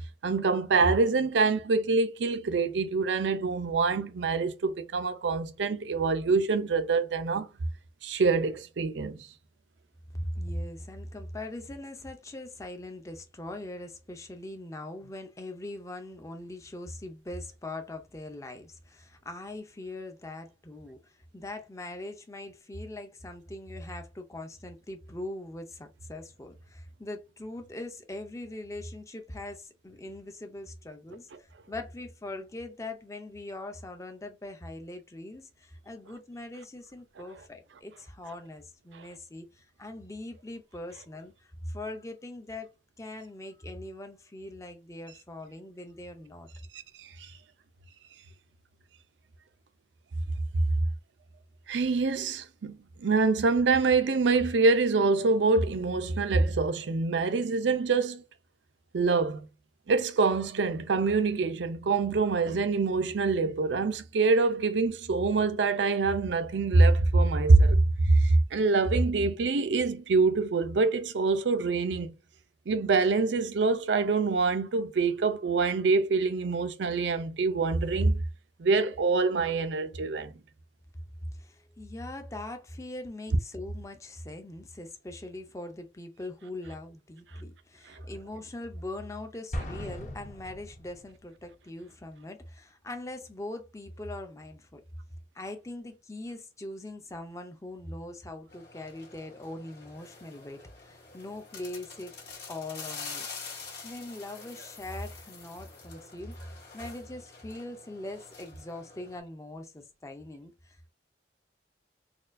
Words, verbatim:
And comparison can quickly kill gratitude, and I don't want marriage to become a constant evolution rather than a shared experience. Yes, and comparison is such a silent destroyer, especially now when everyone only shows the best part of their lives. I fear that too. That marriage might feel like something you have to constantly prove is successful. The truth is, every relationship has invisible struggles, but we forget that when we are surrounded by highlight reels, a good marriage isn't perfect. It's honest, messy, and deeply personal. Forgetting that can make anyone feel like they are falling when they are not. Yes, and sometimes I think my fear is also about emotional exhaustion. Marriage isn't just love, it's constant communication, compromise, and emotional labor. I'm scared of giving so much that I have nothing left for myself. And loving deeply is beautiful, but it's also draining. If balance is lost, I don't want to wake up one day feeling emotionally empty, wondering where all my energy went. Yeah, that fear makes so much sense, especially for the people who love deeply. Emotional burnout is real, and marriage doesn't protect you from it unless both people are mindful. I think the key is choosing someone who knows how to carry their own emotional weight. No place it all on you. When love is shared, not consumed, marriages feels less exhausting and more sustaining.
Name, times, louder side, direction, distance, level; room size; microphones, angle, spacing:
voice 1, 0.2-7.5 8.0-9.3 46.7-47.3 51.7-58.2 58.9-59.5 59.9-72.1 72.7-78.2 78.6-80.3, right 3 dB, 80° right, 0.5 m, -25 dB
voice 2, 10.1-42.7 43.0-46.5 81.3-94.8 95.3-102.1 102.5-103.3 103.8-110.9, left 1 dB, 15° left, 0.5 m, -41 dB
Explosion, 89.5-91.3, equal, 45° left, 0.8 m, -38 dB
sound 1, 98.5-109.2, left 5 dB, 65° left, 1.7 m, -46 dB
4.2 x 2.3 x 2.5 m
head